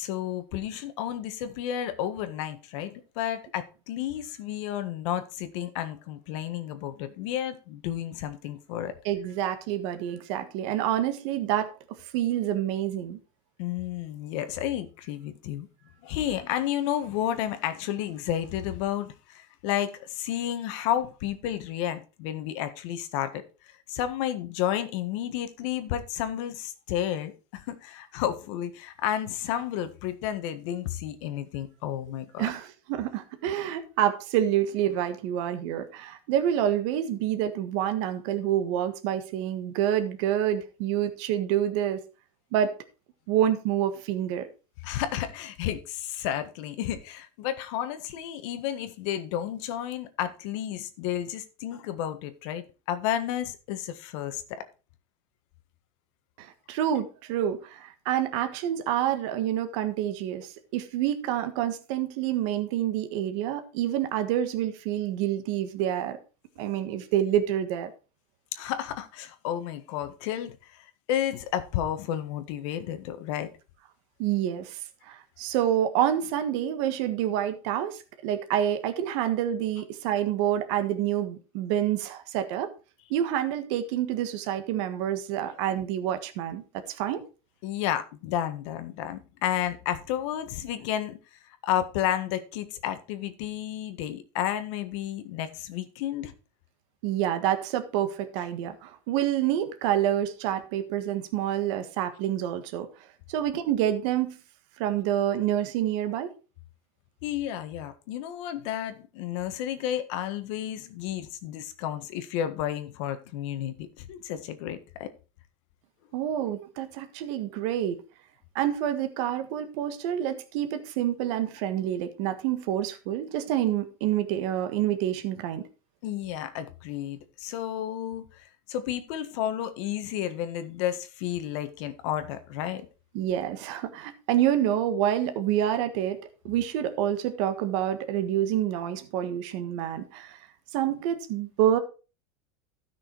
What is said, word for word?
So pollution won't disappear overnight, right? But at least we are not sitting and complaining about it. We are doing something for it. Exactly, buddy, exactly. And honestly, that feels amazing. Mm, yes, I agree with you. Hey, and you know what I'm actually excited about? Like seeing how people react when we actually started. Some might join immediately, but some will stare, hopefully, and some will pretend they didn't see anything. Oh my god. Absolutely right, you are here. There will always be that one uncle who walks by saying, "Good, good, you should do this," but won't move a finger. Exactly. But honestly, even if they don't join, at least they'll just think about it, right? Awareness is the first step. True, true. And actions are, you know, contagious. If we con- constantly maintain the area, even others will feel guilty if they are, I mean, if they litter there. Oh my god, guilt. It's a powerful motivator, too, right? Yes. So on Sunday we should divide task. Like I I can handle the signboard and the new bins setup. You handle taking to the society members uh, and the watchman. That's fine. Yeah, done, done, done. And afterwards, we can uh, plan the kids' activity day and maybe next weekend. Yeah, that's a perfect idea. We'll need colors, chart papers, and small uh, saplings also. So we can get them f- from the nursery nearby. Yeah, yeah. You know what? That nursery guy always gives discounts if you're buying for a community. Such a great guy. Oh, that's actually great. And for the carpool poster, let's keep it simple and friendly, like nothing forceful, just an in- invita- uh, invitation kind. Yeah, agreed. So, so people follow easier when it does feel like an order, right? Yes. And you know, while we are at it, we should also talk about reducing noise pollution, man. Some kids burp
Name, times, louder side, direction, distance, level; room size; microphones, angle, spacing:
voice 1, 0.0-8.9 13.6-15.7 16.0-32.5 44.8-54.4 68.5-73.5 85.4-85.7 87.6-91.2 91.6-96.3 107.2-115.1 126.0-132.9, left 11 dB, 60° left, 1.5 m, -32 dB
voice 2, 9.0-11.7 12.1-13.2 32.4-42.0 42.5-42.7 43.3-44.5 56.4-66.2 66.6-67.9 74.2-82.7 83.1-86.6 86.9-87.2 97.0-102.9 103.3-104.4 104.8-106.3 116.1-118.0 118.5-125.7 133.1-136.2 136.4-140.4 140.7-141.8, right 11 dB, 55° right, 1.5 m, -27 dB
13.0 x 6.2 x 4.6 m
supercardioid pair, 155°, 18 cm